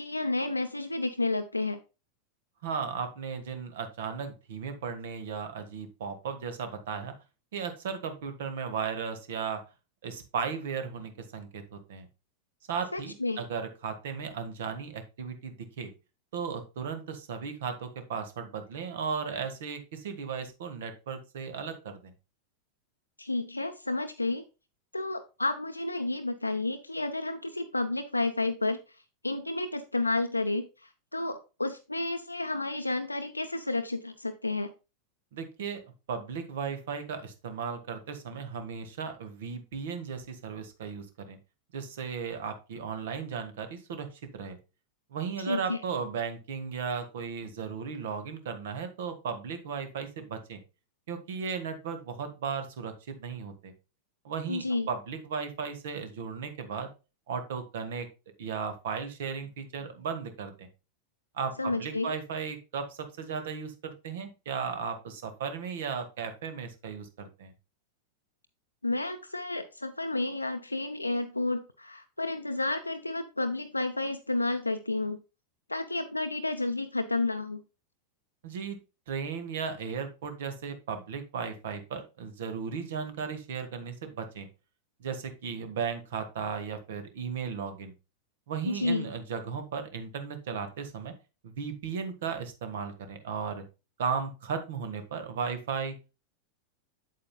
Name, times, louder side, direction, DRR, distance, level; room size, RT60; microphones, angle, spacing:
voice 1, 0.0-1.8 12.9-13.4 23.2-24.5 24.9-28.8 29.2-34.7 45.4-45.8 54.5-54.9 61.6-62.1 68.8-75.2 75.7-77.6 88.7-89.1, left 2 dB, 85° left, 8 dB, 0.6 m, -31 dB
voice 2, 2.6-7.1 7.5-9.6 10.0-12.1 12.7-15.9 16.3-22.1 35.3-35.8 36.1-41.4 41.7-44.6 45.1-50.6 51.1-53.7 54.2-56.9 57.3-58.1 58.4-60.7 61.3-67.5 78.4-78.8 79.1-84.5 85.0-87.9 88.5-91.1 91.4-93.6 94.0-95.9, right 6 dB, 55° right, 8 dB, 1.6 m, -36 dB
8.5 x 7.9 x 2.3 m, 0.29 s
figure-of-eight pair, 90°, 0 cm